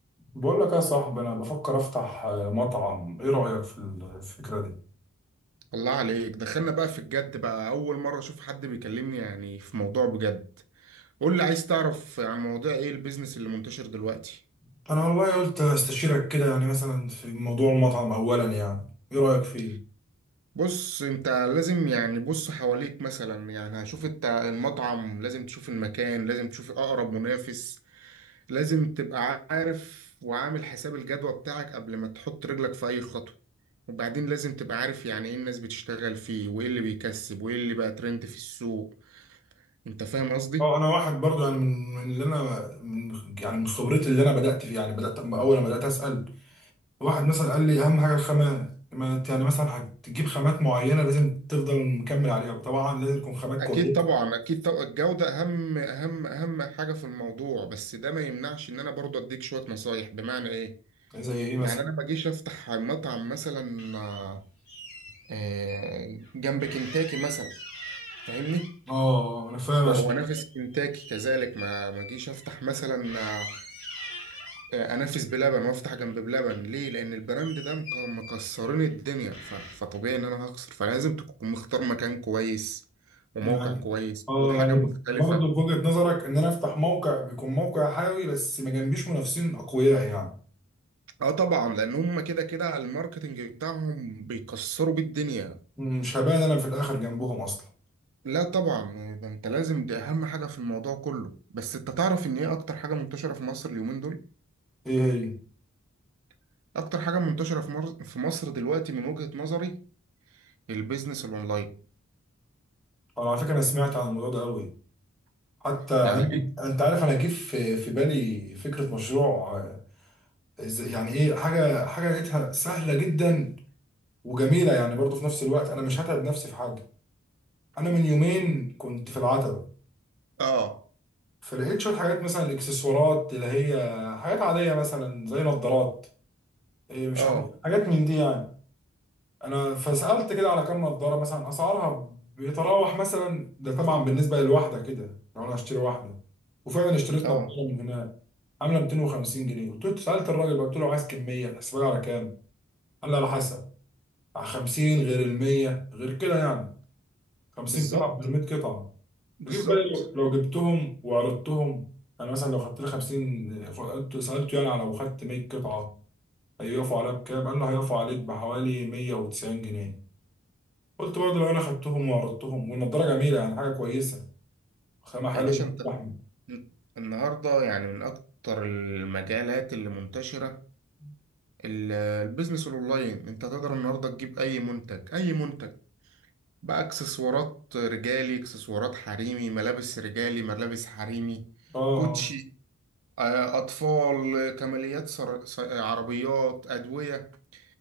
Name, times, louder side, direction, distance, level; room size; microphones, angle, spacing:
voice 1, 0.3-4.7 14.9-18.8 19.1-19.8 40.6-46.3 47.0-54.0 61.1-61.8 68.9-70.0 83.4-83.7 84.3-90.3 95.8-97.6 104.8-105.4 113.2-114.7 115.6-119.8 120.6-123.5 124.2-126.8 127.8-129.6 131.4-136.0 136.9-137.4 137.6-138.5 139.4-146.2 146.7-148.1 148.6-152.3 153.0-153.6 154.3-156.7 157.6-158.9 159.5-161.9 162.2-165.9 166.6-170.0 171.0-174.2 175.1-176.1 181.0-181.1 191.7-192.2, equal, ahead, 1.1 m, -26 dB
voice 2, 5.7-10.5 10.8-14.4 20.5-33.3 33.9-39.3 39.9-40.7 53.6-60.7 61.6-64.4 65.3-67.5 68.3-68.7 69.8-73.6 74.7-82.8 83.3-85.4 91.2-95.6 98.2-104.2 106.7-109.8 110.7-111.8 116.0-116.4 128.5-128.6 130.4-130.8 137.1-137.5 147.2-147.5 157.7-158.1 159.4-159.8 175.3-175.7 176.5-176.7 177.0-180.6 181.6-185.7 186.6-191.5 191.9-192.4 193.2-197.6, right 5 dB, 75° right, 0.4 m, -30 dB
sound 1, 63.2-64.2 64.7-65.9 66.2-66.3 66.6-69.0 69.4-72.8 73.0-74.7 75.3-76.2 76.4-78.9 79.3-80.0, left 1 dB, 75° left, 1.9 m, -42 dB
4.9 x 3.4 x 2.2 m
head